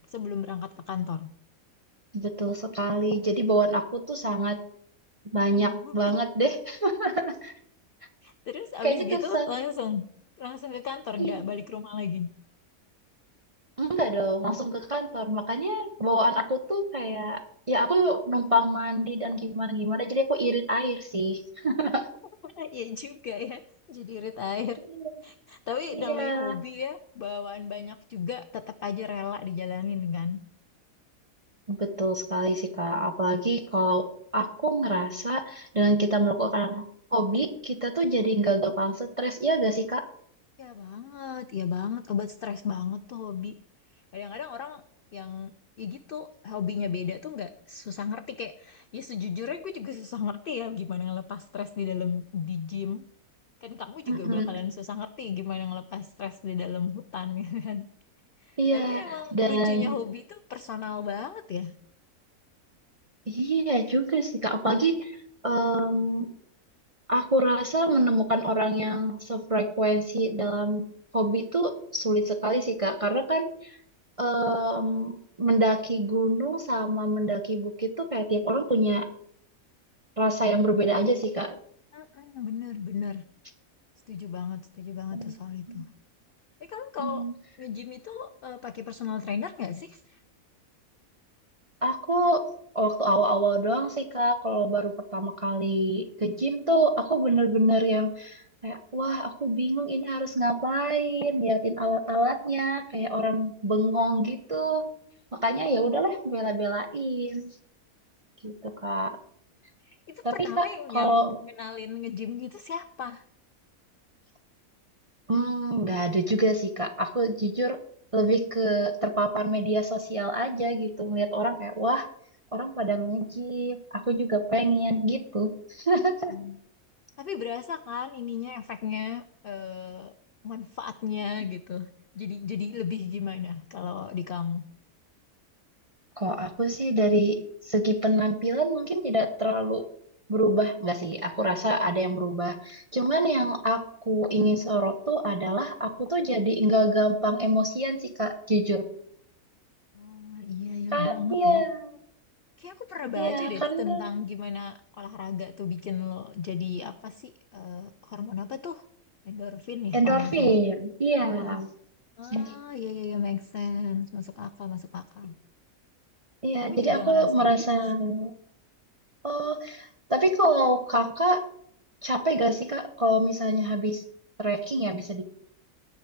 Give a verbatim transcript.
sebelum berangkat ke kantor. Betul sekali. Jadi bawaan aku tuh sangat banyak banget deh. Terus abis Kayaknya gitu kesan. langsung langsung ke kantor, nggak balik rumah lagi? Enggak dong, langsung ke kantor. Makanya bawaan aku tuh kayak, ya aku numpang mandi dan gimana-gimana. Jadi aku irit air sih. Iya juga ya, jadi irit air. Tapi namanya Iya, hobi ya, bawaan banyak juga tetap aja rela dijalanin kan. betul sekali sih Kak. Apalagi kalau aku ngerasa dengan kita melakukan hobi, kita tuh jadi nggak gampang stres. Iya gak sih Kak? Iya banget, iya banget. Obat stres banget tuh hobi. Kadang-kadang orang yang ya gitu hobinya beda tuh nggak susah ngerti kayak ya sejujurnya gue juga susah ngerti ya gimana ngelepas stres di dalam di gym. Kan kamu juga Mm-mm. bakalan susah ngerti gimana ngelepas stres di dalam hutan gitu kan. Iya, Tapi emang lucunya dan hobi tuh personal banget ya. iya juga sih Kak. Apalagi em, aku rasa menemukan orang yang sefrekuensi dalam hobi itu sulit sekali sih Kak. Karena kan em, mendaki gunung sama mendaki bukit tuh kayak tiap orang punya rasa yang berbeda aja sih Kak. Mm-mm, bener bener, setuju banget setuju banget tuh soal itu. Eh kamu kalau Hmm. nge-gym itu eh, pakai personal trainer nggak sih? Aku waktu awal-awal doang sih Kak. Kalau baru pertama kali ke gym tuh aku bener-bener yang kayak wah aku bingung ini harus ngapain, liatin alat-alatnya kayak orang bengong gitu. Makanya ya udahlah bela-belain gitu Kak. Itu Tapi pertama Kak yang yang kalau kenalin nge-gym gitu siapa? hmm, nggak ada juga sih Kak. Aku jujur lebih ke terpapar media sosial aja gitu. Ngeliat orang kayak wah orang pada nge-gym, aku juga pengen gitu. Tapi berasa kan ininya efeknya eh, manfaatnya gitu. Jadi jadi lebih gimana kalau di kamu? Kalau aku sih dari segi penampilan mungkin tidak terlalu berubah, enggak sih, aku rasa ada yang berubah. Cuman yang aku ingin sorot tuh adalah aku tuh jadi enggak gampang emosian sih Kak, jujur. Oh iya ya Kak, banget iya, ya. Kayak aku pernah iya, baca deh tuh karena tentang gimana olahraga tuh bikin lo jadi apa sih eh, hormon apa tuh? Endorfin ya kalau nggak salah. endorfin, iya. Ah iya iya iya, make sense, masuk akal masuk akal. Iya, Kamu jadi juga aku ngerasain merasa, itu? oh, tapi kalau kakak capek gak sih Kak kalau misalnya habis trekking ya bisa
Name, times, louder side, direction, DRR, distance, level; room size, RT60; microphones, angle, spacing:
voice 1, 0.1-1.3 5.5-5.9 8.2-10.0 10.4-12.3 22.4-23.6 23.9-24.8 25.2-30.4 40.6-43.5 44.1-44.8 45.1-53.0 53.6-57.8 58.4-61.7 81.9-83.2 84.1-85.9 86.7-87.3 87.6-90.2 105.6-106.0 109.8-113.2 126.3-126.6 127.2-130.1 130.4-131.9 132.1-134.6 149.9-151.6 152.6-158.8 159.2-160.6 161.4-161.6 162.2-165.4 166.6-167.6, left 7 dB, 75° left, 11 dB, 0.5 m, -34 dB
voice 2, 2.1-4.6 5.3-7.5 8.8-9.5 11.2-11.4 13.8-17.4 17.7-22.1 25.0-25.1 25.9-26.6 31.7-34.1 34.3-40.0 54.1-54.5 58.6-60.0 63.3-65.2 65.4-66.4 67.1-73.8 74.2-79.1 80.2-81.5 85.1-85.3 85.7-85.9 87.0-87.3 91.8-92.5 92.7-104.8 105.3-107.5 108.4-109.2 110.2-110.6 110.9-111.4 115.3-117.8 118.1-122.1 122.5-126.3 136.2-139.8 140.3-148.8 150.9-151.9 153.2-154.0 159.9-161.7 162.3-162.5 166.4-168.3 169.2-171.4 172.0-174.0 174.4-175.2, right 1 dB, 35° right, 5 dB, 0.5 m, -26 dB
17.5 x 6.2 x 4.5 m, 0.68 s
omnidirectional pair, 1.5 m